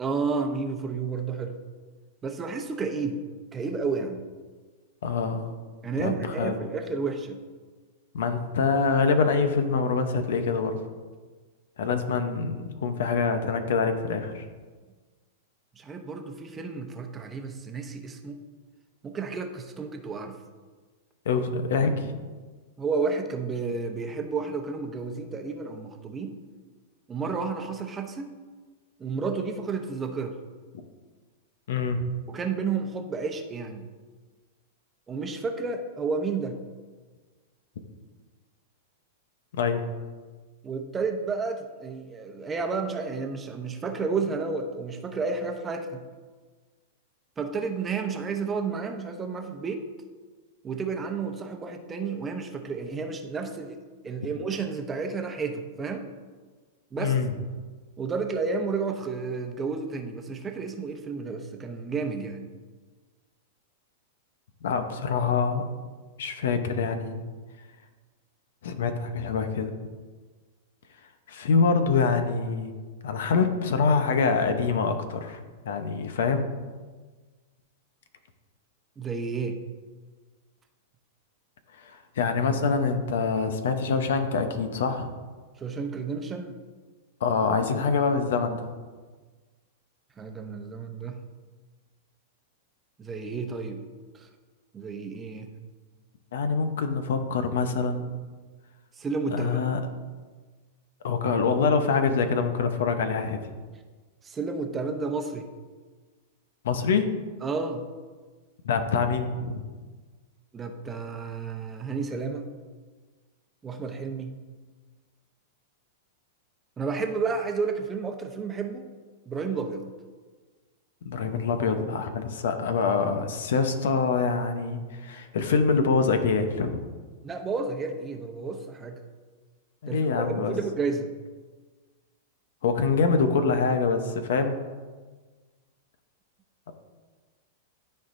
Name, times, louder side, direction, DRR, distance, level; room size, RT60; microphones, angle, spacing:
voice 1, 0.0-1.6 2.2-3.2 3.5-4.3 5.8-7.4 15.8-18.4 19.0-20.4 22.8-26.3 27.1-28.3 29.0-30.3 32.3-33.9 35.1-36.6 40.6-46.0 47.4-49.8 50.6-53.8 54.0-56.1 56.9-57.2 58.0-62.5 79.0-79.6 85.6-86.5 90.2-91.2 93.0-93.8 94.1-94.3 94.7-95.5 99.0-99.6 104.2-105.5 107.4-107.8 110.5-112.5 113.6-114.3 116.8-118.8 119.3-119.9 127.2-129.0 129.9-131.1, right 4 dB, 20° right, 5 dB, 0.8 m, -31 dB
voice 2, 5.0-5.5 6.0-6.5 8.1-10.8 11.8-14.4 21.2-22.1 31.7-32.0 39.5-39.8 57.0-57.3 64.6-65.6 66.2-67.2 68.6-69.7 71.3-72.7 73.0-75.4 75.6-76.4 81.8-85.1 87.2-88.7 96.3-98.1 99.3-99.8 101.0-103.4 106.6-107.1 108.6-109.6 121.0-126.8 129.9-130.5 132.6-134.6 136.7-136.8, left 5 dB, 75° left, 8 dB, 0.8 m, -25 dB
13.0 x 4.5 x 2.6 m, 1.4 s
hypercardioid pair, 125°, 0 cm